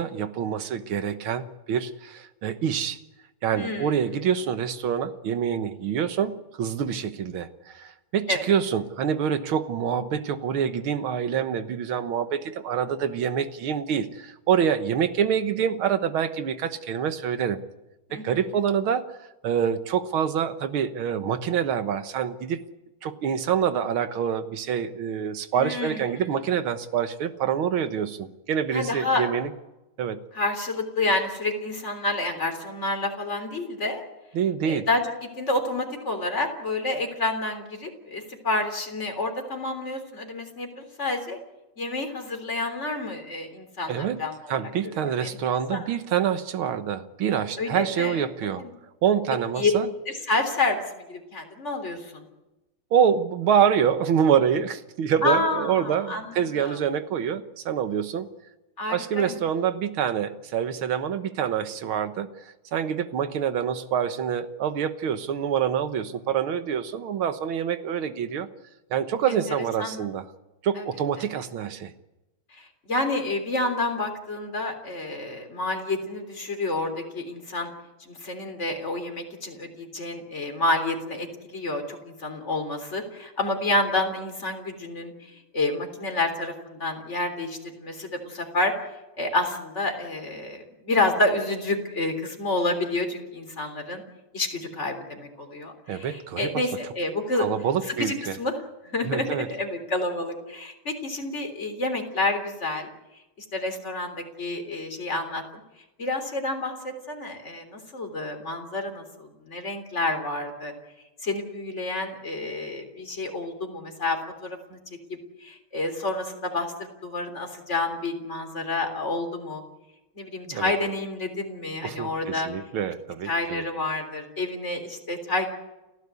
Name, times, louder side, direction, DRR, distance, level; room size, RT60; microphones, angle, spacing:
voice 1, 0.0-3.0 3.4-17.6 18.1-19.0 19.4-22.6 23.0-29.5 30.0-30.2 34.3-34.9 43.9-44.2 44.5-48.6 49.0-49.9 52.9-58.3 58.9-68.5 68.9-70.2 70.6-71.9 95.9-96.5 97.4-98.4 99.0-99.5 120.5-120.7 121.8-123.7, right 8 dB, 85° right, 10 dB, 2.1 m, -26 dB
voice 2, 3.5-4.1 8.3-8.4 18.1-18.6 25.5-26.4 28.7-29.3 30.3-34.0 34.6-41.4 41.8-44.5 45.2-45.4 45.7-45.9 47.6-48.2 48.6-48.7 49.6-49.7 50.1-52.3 55.2-56.8 58.8-59.4 69.3-69.4 69.8-70.0 70.8-70.9 72.5-77.7 78.0-88.7 89.2-94.0 94.3-97.5 97.8-98.6 98.8-102.9 103.4-105.4 106.0-110.7 111.2-114.8 115.1-119.6 120.2-122.5 123.3-125.5, left 2 dB, 35° left, 4 dB, 3.8 m, -29 dB
29.5 x 15.0 x 8.3 m, 1.0 s
omnidirectional pair, 2.2 m